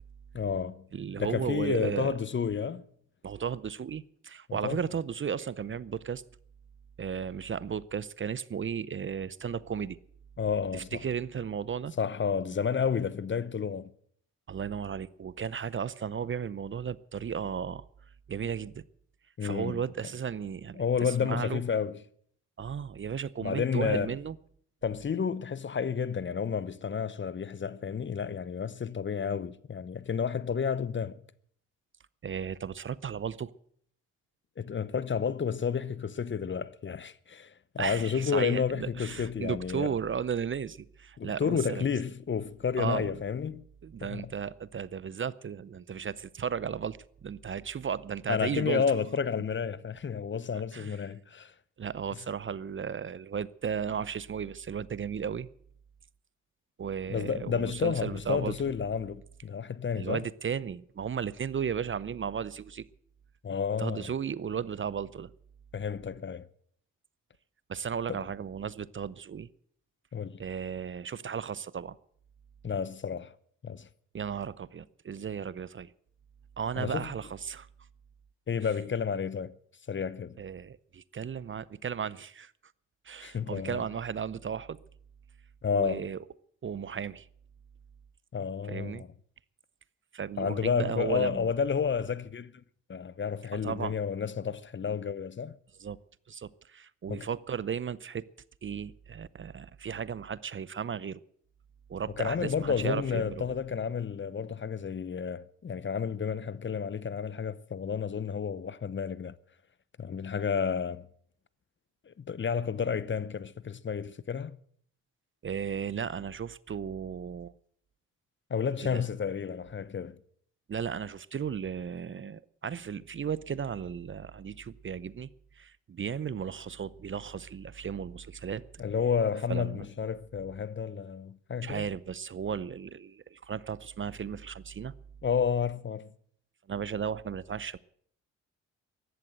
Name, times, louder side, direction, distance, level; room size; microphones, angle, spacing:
voice 1, 0.3-0.9 1.2-2.8 4.5-4.8 10.4-11.0 12.0-13.9 19.4-19.8 20.8-22.0 23.4-24.2 24.8-31.2 34.6-39.9 41.2-43.6 44.1-44.3 48.3-51.5 57.1-60.2 63.4-64.1 65.7-66.5 68.1-68.2 70.1-70.4 72.6-73.3 73.6-73.9 76.8-77.1 78.5-79.6 79.9-80.4 83.2-83.8 85.6-86.1 88.3-89.1 90.4-92.5 92.9-95.6 97.1-97.3 102.2-109.4 110.0-111.1 112.1-114.6 118.5-120.2 128.8-131.9 135.2-136.1, left 6 dB, 35° left, 0.8 m, -31 dB
voice 2, 0.9-2.1 3.2-6.2 7.0-10.0 10.7-12.0 14.5-17.9 18.3-18.8 19.4-21.6 22.6-24.4 32.2-33.5 37.8-41.9 42.8-43.1 43.8-48.8 50.7-51.0 51.8-55.5 56.8-58.5 59.9-62.9 63.8-65.3 67.7-69.5 70.4-72.0 74.1-75.9 76.6-77.7 80.4-82.5 83.0-84.8 85.7-86.2 86.6-87.3 88.7-89.0 90.1-91.5 93.5-94.0 95.8-96.0 96.3-98.3 98.6-101.2 101.9-103.6 115.4-117.5 118.8-119.0 120.7-125.3 125.6-128.6 129.5-129.9 131.6-134.9 136.7-137.8, right 7 dB, 35° right, 0.6 m, -35 dB
14.5 x 11.0 x 7.7 m
supercardioid pair, 50°, 34 cm